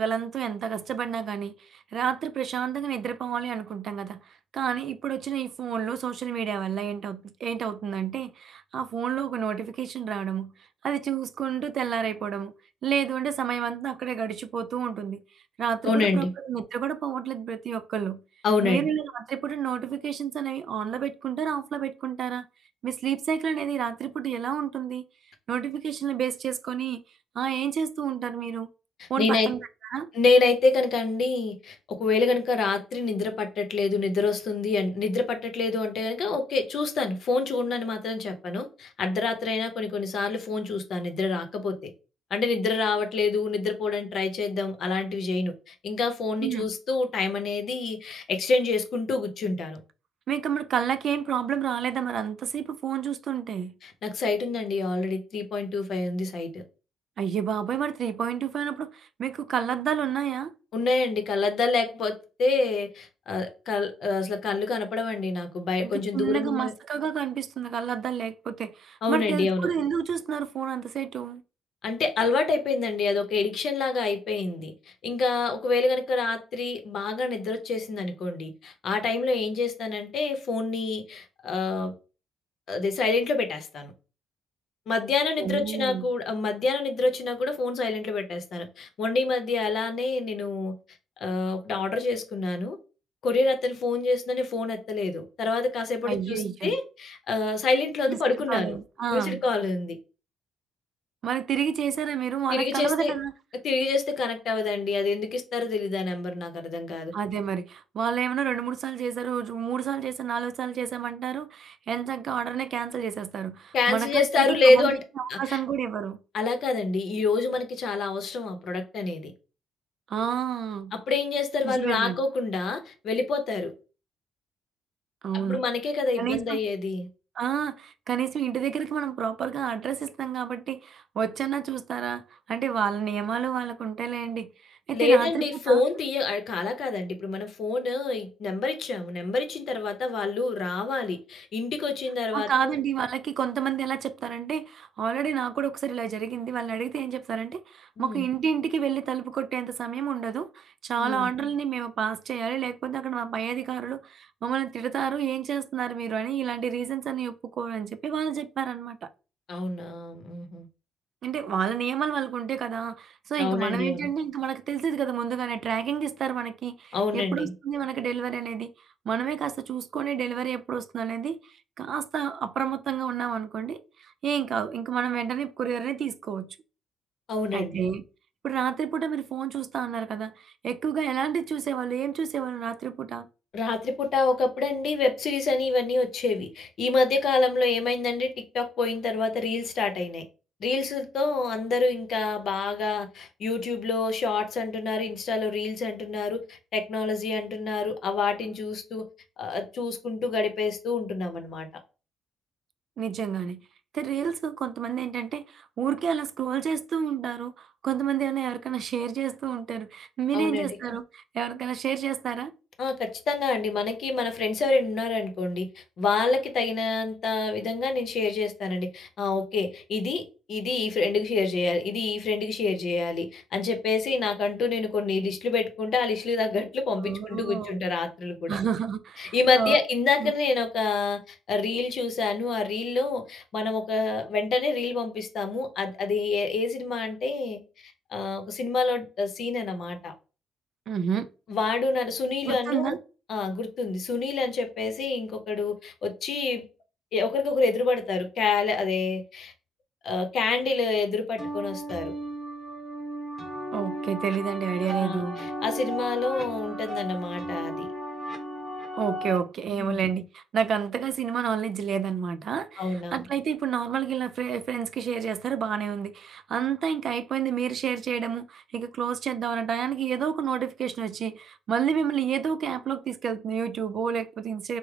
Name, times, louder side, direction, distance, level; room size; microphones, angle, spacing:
voice 1, 0.0-4.2 4.5-10.5 10.8-12.5 12.8-15.2 15.6-18.2 18.6-22.5 22.8-25.0 25.5-27.0 27.4-28.7 29.1-29.6 29.9-30.1 46.4-46.7 50.3-53.7 57.2-60.5 65.8-71.4 85.4-86.1 96.0-96.8 98.1-98.2 98.5-99.4 101.2-103.3 107.1-116.2 120.1-120.9 121.6-122.2 125.2-125.6 126.2-126.6 127.4-132.2 132.5-135.8 142.3-159.1 161.2-168.7 169.1-171.4 171.8-176.5 177.5-178.0 178.4-183.3 203.0-203.6 203.9-212.5 227.0-227.8 228.5-229.8 230.2-230.3 240.9-241.3 242.4-243.0 253.7-255.4 258.9-274.8, right 8 dB, 60° right, 0.3 m, -30 dB
voice 2, 15.8-16.3 18.4-18.9 29.0-29.5 30.1-41.7 42.3-49.8 53.8-56.6 60.7-66.7 69.0-69.7 71.8-74.7 75.0-81.9 82.7-83.9 84.9-90.7 91.2-92.8 93.2-98.8 99.1-100.0 102.5-103.1 103.6-107.1 113.7-115.0 115.3-115.6 116.3-119.3 120.9-123.7 125.3-127.1 134.9-142.7 148.0-148.2 151.0-151.3 159.5-160.7 163.4-164.1 166.9-167.5 177.3-177.8 183.5-190.2 190.6-199.1 199.4-201.7 210.3-210.7 212.8-228.6 229.2-240.1 241.5-243.0 243.3-246.7 247.1-249.5 250.0-252.1 255.0-255.2 255.6-257.9 259.7-260.0 262.8-263.2, left 3 dB, 65° left, 0.7 m, -27 dB
sound 1, 251.4-259.4, equal, 15° right, 0.9 m, -35 dB
3.5 x 2.0 x 3.2 m
cardioid pair, 90°, 0 cm